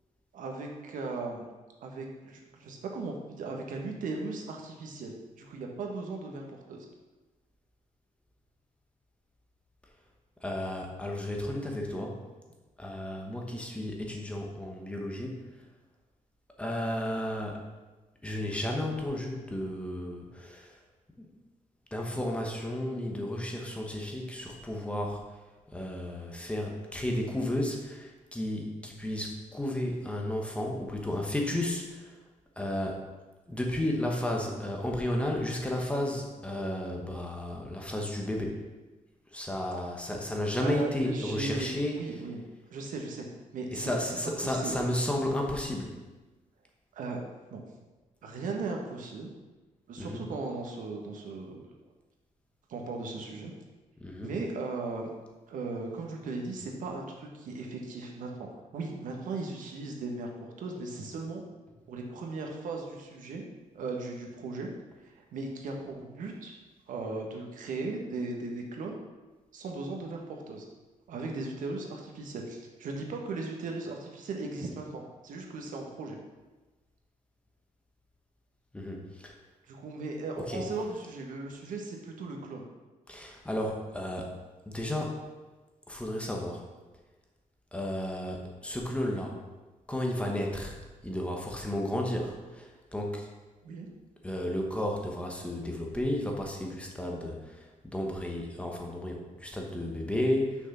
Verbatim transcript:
avec, euh, avec je, je sais pas comment on peut dire, avec un utérus artificiel. Du coup, il n'y a pas besoin de mère porteuse. Euh, alors, je vais être honnête avec toi. Euh, moi qui suis étudiant en biologie, euh, je n'ai jamais entendu de, d'informations ni de recherches scientifiques sur pouvoir euh, faire créer des couveuses qui, qui puissent couver un enfant, ou plutôt un fœtus, euh, depuis la phase euh, embryonale jusqu'à la phase, euh, bah, la phase du bébé. Ça, ça, ça n'a jamais Euh, été j'ai... recherché Oui, oui, je sais, je sais. et Mais ça, c'est ça, pas ça, ça possible. me semble impossible. Euh, bon, rien n'est impossible, surtout Mhm. quand, dans ce, dans ce, quand on parle de ce sujet. Mhm. Mais euh, euh, comme je te l'ai dit, c'est pas un truc qui est effectif maintenant. Oui, maintenant ils utilisent des mères porteuses, mais c'est seulement pour les premières phases du sujet, euh, du, du projet, mais qui a pour but euh, de créer des, des- des clones sans besoin de mère porteuse, avec des utérus artificiels. Je ne dis pas que les utérus artificiels existent maintenant, c'est juste que c'est en projet. Mhm. Du coup, mais euh, Ok. on s'éloigne du sujet. Le, le sujet, c'est plutôt le clone. Alors, euh, déjà, il faudrait savoir, euh, ce clone-là, quand il va naître, il devra forcément grandir. Donc, Oui. euh, le corps devra se développer, il va passer du stade d'embryon, enfin d'embryon, du stade de bébé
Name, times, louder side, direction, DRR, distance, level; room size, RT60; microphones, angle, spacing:
voice 1, 0.3-1.5 1.8-6.8 40.6-42.4 42.7-43.2 43.5-44.7 46.9-47.2 47.5-47.6 48.2-49.3 49.9-51.7 52.7-53.5 54.2-55.1 55.5-61.4 61.9-63.4 63.7-64.7 65.0-66.6 66.9-69.0 69.5-70.6 71.1-76.2 79.7-82.7 93.6-93.9, right 3 dB, 85° right, 1 dB, 1.5 m, -37 dB
voice 2, 10.4-12.2 12.8-15.4 16.6-17.6 18.2-20.7 21.2-21.3 21.9-25.2 25.7-32.1 32.6-33.0 33.5-38.6 39.3-42.0 43.7-46.0 50.0-50.2 54.0-54.3 78.7-79.3 80.5-80.6 83.1-84.3 84.7-85.2 85.9-86.6 87.7-89.4 89.9-90.8 91.0-93.3 94.2-100.7, left 1 dB, 10° left, 1 dB, 1.1 m, -33 dB
6.5 x 6.2 x 5.8 m, 1.2 s
wide cardioid pair, 160°, 13 cm